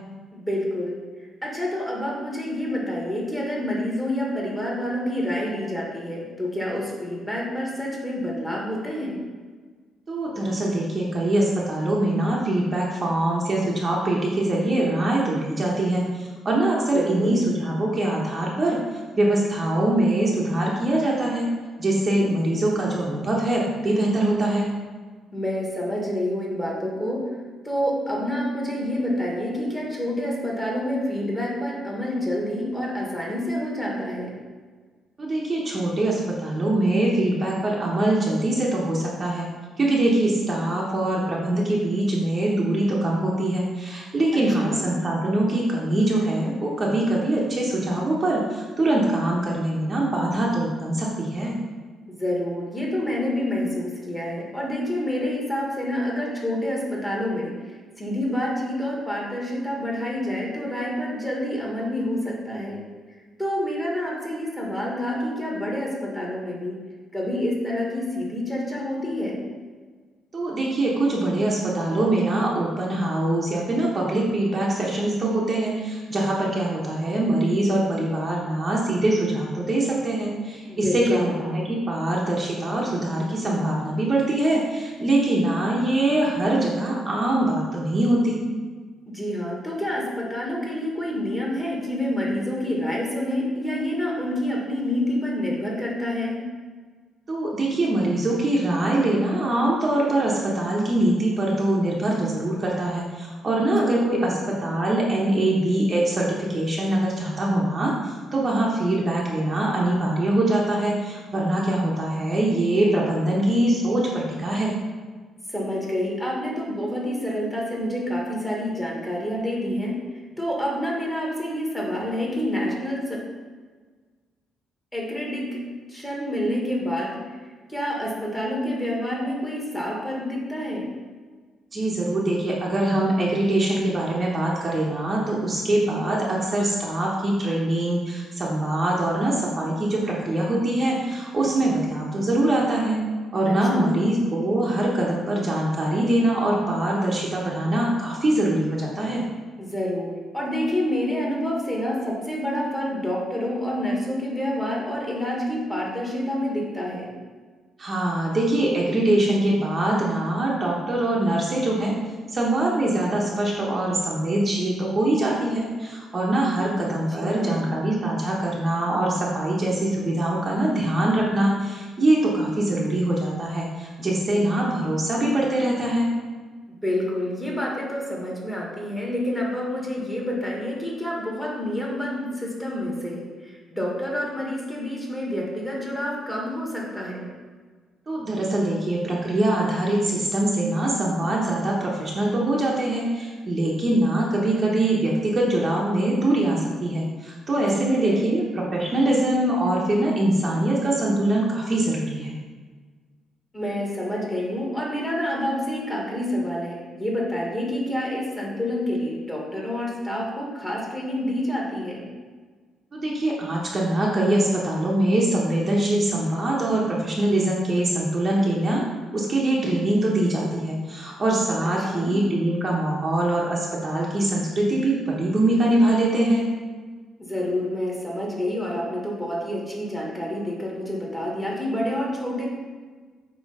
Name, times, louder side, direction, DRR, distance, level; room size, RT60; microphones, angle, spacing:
voice 1, 0.3-1.0 1.4-9.2 16.9-17.4 25.3-27.2 27.6-34.3 44.3-44.9 52.1-57.5 58.0-62.8 63.4-66.8 67.1-69.4 80.7-81.3 89.1-96.4 104.1-104.3 115.5-120.0 120.4-123.2 124.9-127.2 127.7-130.9 143.5-144.0 149.6-157.1 167.1-167.6 176.7-187.3 197.7-198.3 203.5-212.1 221.9-222.2 227.2-232.5, left 1 dB, 10° left, -3 dB, 1.5 m, -28 dB
voice 2, 10.1-18.8 19.2-21.5 21.8-24.7 35.2-39.5 39.8-51.6 70.3-88.4 97.3-104.3 104.6-114.7 131.7-143.0 143.3-149.2 157.8-161.9 162.3-176.1 188.1-202.4 212.9-218.8 219.1-226.5, right 1 dB, 30° right, -3 dB, 1.0 m, -23 dB
8.2 x 3.1 x 5.4 m, 1.4 s
cardioid pair, 145°, 0 cm